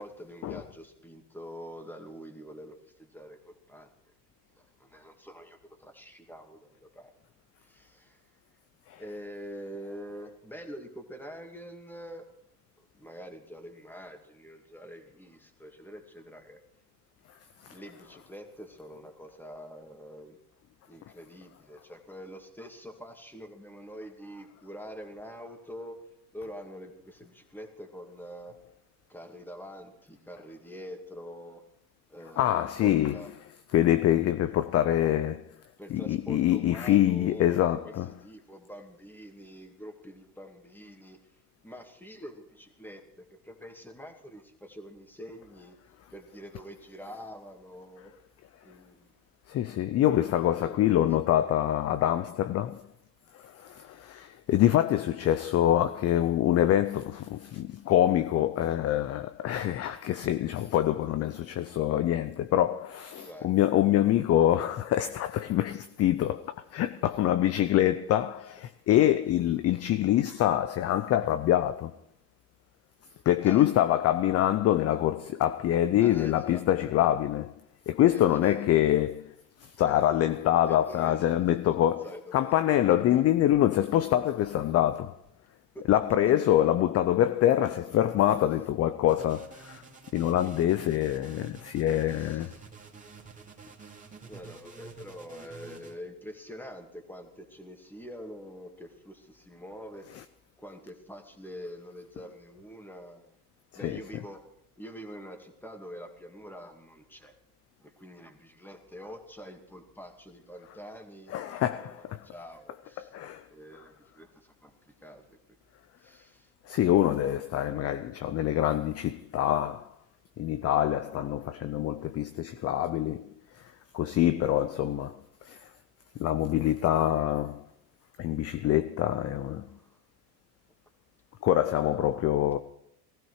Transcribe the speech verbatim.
volta di un viaggio spinto da lui di volerlo festeggiare col padre. Non sono io che lo trascinavo da mio padre. Eh, bello di Copenaghen, magari già le immagini, o già l'hai visto, eccetera, eccetera, che le biciclette sono una cosa incredibile, cioè lo stesso fascino che abbiamo noi di curare un'auto, loro hanno le, queste biciclette con uh, carri davanti, carri dietro. Eh, ah sì, quelli per, per portare per i, i, i figli, esatto. Tipo bambini, gruppi di bambini, ma file di biciclette che proprio ai semafori si facevano i segni per dire dove giravano. Sì, sì, io questa cosa qui l'ho notata ad Amsterdam e difatti è successo anche un, un evento comico, eh, anche se diciamo poi dopo non è successo niente, però un mio, un mio amico è stato investito da una bicicletta e il, il ciclista si è anche arrabbiato perché lui stava camminando nella corsia, a piedi nella pista ciclabile e questo non è che ha rallentata, se metto co... campanello, din din, e lui non si è spostato e questo è andato. L'ha preso, l'ha buttato per terra, si è fermato, ha detto qualcosa in olandese, si è... Però è impressionante quante ce ne siano, che il flusso si muove, quanto è facile noleggiarne una. Sì, io, sì. Vivo, io vivo in una città dove la pianura non c'è. E quindi le biciclette o c'ha il polpaccio di Pantani, ciao, le biciclette sono complicate. Sì, uno deve stare magari diciamo, nelle grandi città, in Italia stanno facendo molte piste ciclabili, così però insomma la mobilità in bicicletta è un... ancora siamo proprio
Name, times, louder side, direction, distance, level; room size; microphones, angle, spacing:
voice 1, 0.0-3.9 4.5-7.1 7.6-8.2 9.0-12.3 12.8-16.6 17.7-20.4 20.9-26.0 26.3-28.6 29.1-31.6 32.1-33.3 34.5-34.6 35.8-41.2 41.6-45.7 46.1-48.1 48.6-49.1 49.9-51.2 63.1-63.5 73.4-73.7 76.0-76.7 78.0-78.7 79.8-82.6 83.1-83.5 85.7-85.9 90.2-90.5 92.0-92.7 93.8-93.9 94.3-100.1 100.6-103.4 103.7-104.4 104.8-107.3 107.8-113.1 113.5-115.4 116.0-116.5 129.7-130.0, equal, 5° left, 2.3 m, -46 dB
voice 2, 32.4-33.3 33.7-35.5 35.9-38.1 49.5-52.8 53.4-71.9 73.3-77.5 77.9-79.3 79.6-85.2 85.8-89.8 90.1-92.5 100.2-100.3 103.7-104.0 111.3-112.2 113.0-113.4 116.7-119.9 120.4-123.3 123.6-125.2 125.4-125.7 126.2-127.6 128.2-129.7 131.4-132.6, left 12 dB, 30° left, 0.5 m, -25 dB
sound 1, 89.1-95.9, right 4 dB, 15° right, 2.4 m, -49 dB
16.0 x 15.0 x 4.9 m
hypercardioid pair, 90°, 50 cm